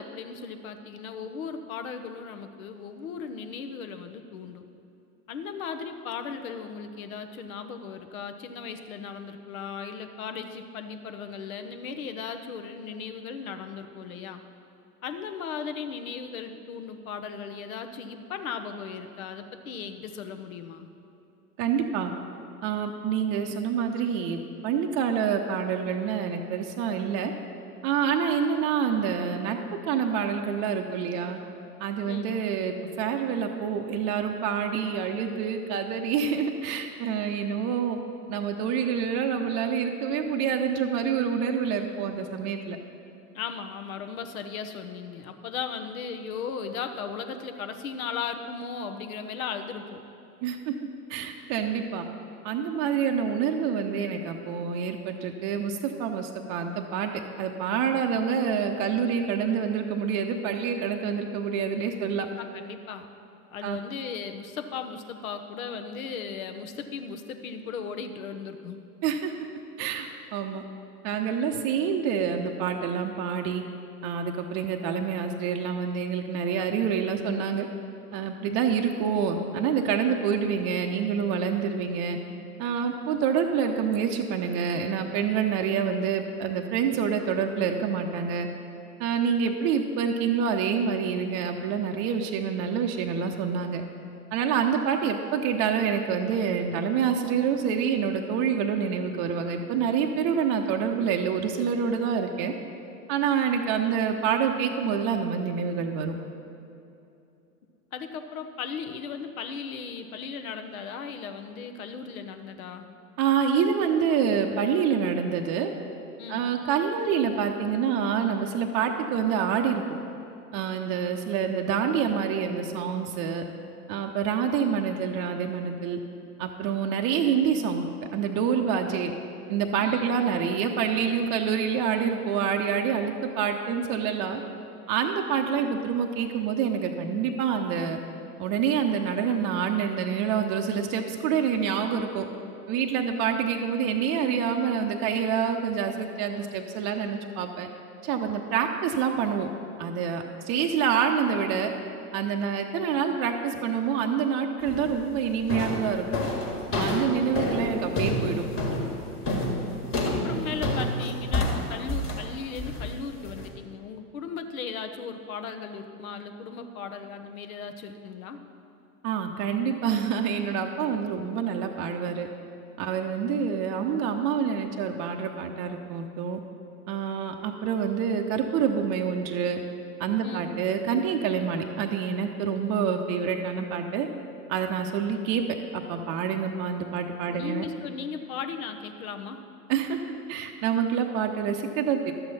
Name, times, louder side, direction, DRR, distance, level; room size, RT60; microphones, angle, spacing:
voice 1, 0.0-4.6 5.3-14.4 15.0-20.9 32.1-32.3 43.3-50.0 62.0-63.1 63.5-68.8 107.9-112.9 116.2-116.4 129.8-130.2 160.0-168.4 180.2-180.5 187.3-189.4, left 6 dB, 60° left, 7 dB, 0.9 m, -37 dB
voice 2, 21.6-22.1 22.6-27.3 27.8-29.6 29.8-31.4 31.8-38.0 38.3-42.8 50.4-50.7 51.1-52.1 52.4-57.1 57.4-62.3 63.6-63.8 69.0-69.3 69.8-70.6 71.0-73.6 74.0-77.7 78.1-82.2 82.6-88.5 89.0-93.8 94.3-102.5 103.1-106.1 113.2-115.7 116.3-120.0 120.5-123.4 123.9-126.0 126.4-127.9 128.1-129.1 129.5-134.4 134.9-138.0 138.4-142.2 142.7-147.7 148.0-149.5 149.8-151.7 152.1-156.1 156.7-158.5 169.0-172.3 172.8-176.4 176.9-179.6 180.0-184.1 184.5-185.5 185.7-187.6 189.7-192.1, right 7 dB, 40° right, 3 dB, 0.7 m, -27 dB
sound 1, 154.7-155.0 155.5-163.5, left 1 dB, 30° left, 1.7 m, -29 dB
12.0 x 7.8 x 4.1 m, 2.7 s
figure-of-eight pair, 90°, 46 cm